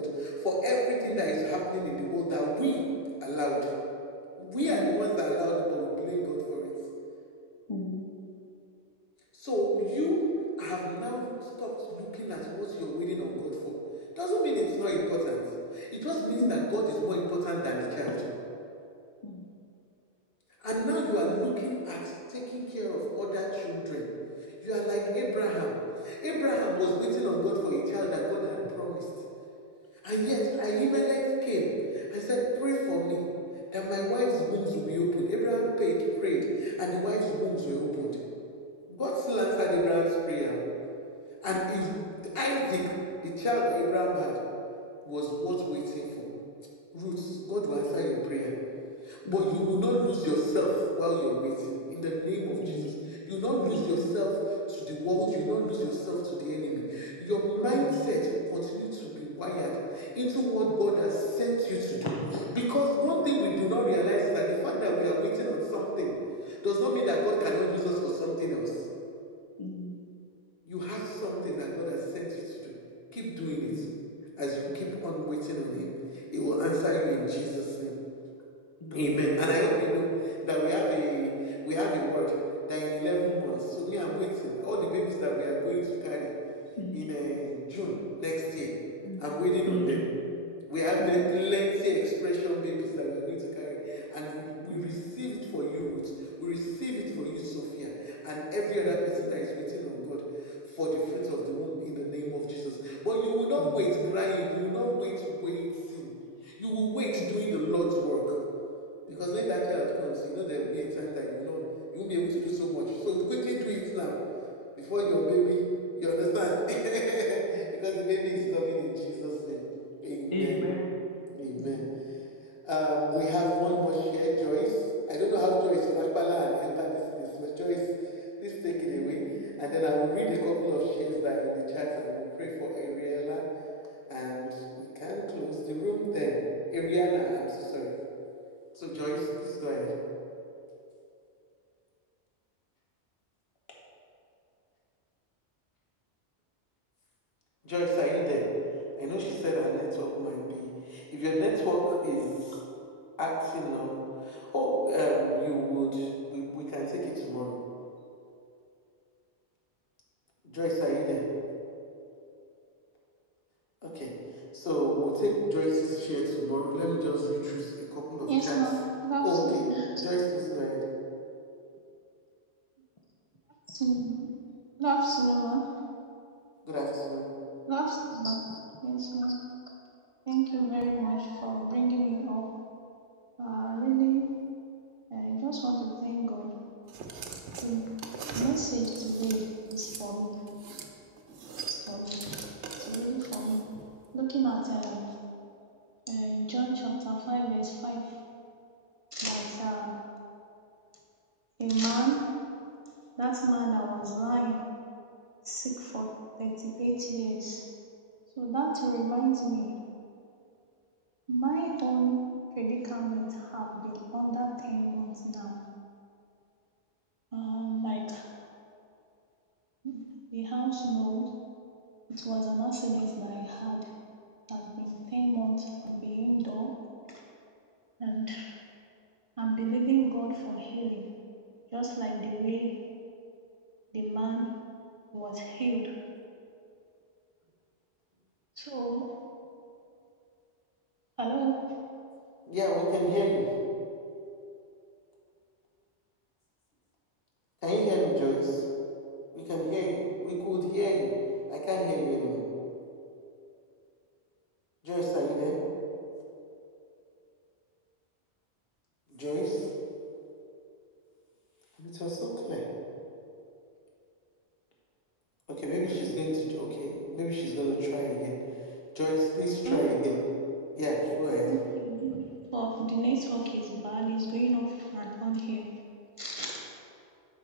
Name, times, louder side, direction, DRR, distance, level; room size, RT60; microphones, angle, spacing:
voice 1, 0.0-2.8 3.2-3.7 4.4-6.7 9.3-10.2 10.6-13.8 14.2-15.4 15.7-18.2 20.6-24.0 24.6-25.7 26.0-29.1 30.0-33.2 33.7-38.2 38.9-40.6 41.4-42.9 43.2-44.4 45.1-46.3 46.9-48.5 49.0-66.1 66.4-68.8 70.7-72.7 73.1-73.9 74.4-77.9 78.9-82.3 82.7-86.3 86.9-88.7 89.2-90.0 90.7-106.1 106.4-108.4 109.1-111.6 111.9-114.1 114.8-115.6 116.0-119.6 120.0-120.6 121.3-121.8 122.6-133.4 134.1-136.4 136.7-137.9 138.8-139.9 147.6-148.4 149.0-152.6 153.2-153.9 154.2-157.6 160.4-161.2 163.8-164.1 164.5-168.6 169.2-169.6 170.0-170.8 176.6-177.3 178.5-178.6 235.2-235.4 242.5-243.5 247.6-248.6 249.3-251.1 251.5-252.4 254.8-255.6 259.1-259.7 261.8-262.7 265.5-268.4 268.9-270.2 270.8-271.5, equal, 60° left, -2 dB, 1.5 m, -30 dB
voice 2, 7.7-8.0 16.4-16.5 19.2-19.4 49.2-49.6 52.6-53.2 53.6-54.0 62.0-62.1 69.6-69.9 73.7-73.9 78.8-79.0 86.8-87.1 89.1-89.2 89.7-90.1 91.0-91.1 94.7-95.1 107.2-107.4 120.3-121.0 121.6-121.9 129.3-129.6, left 2 dB, 35° left, -2 dB, 0.6 m, -34 dB
voice 3, 168.3-170.1 173.7-174.3 174.8-175.7 177.7-178.4 178.8-179.4 180.3-182.5 183.4-184.3 185.1-186.5 187.6-187.8 188.3-190.4 191.7-192.5 192.8-193.7 194.1-195.2 196.1-198.2 199.1-200.0 201.6-202.2 203.2-204.6 205.4-206.1 206.4-207.6 208.4-209.7 211.3-212.2 212.6-215.6 217.3-218.3 219.8-220.0 220.3-221.3 222.1-223.9 224.5-226.7 227.1-227.2 228.0-228.6 229.4-231.0 231.7-232.7 233.9-234.5 235.1-235.9 238.6-239.1 241.2-241.6 269.6-269.8 271.5-275.7 276.2-276.6, right 3 dB, 35° right, -2 dB, 0.7 m, -30 dB
sound 1, 186.9-190.0 190.5-190.9 191.2-193.8, right 5 dB, 80° right, 1.0 m, -41 dB
8.3 x 5.5 x 4.7 m, 2.6 s
omnidirectional pair, 1.2 m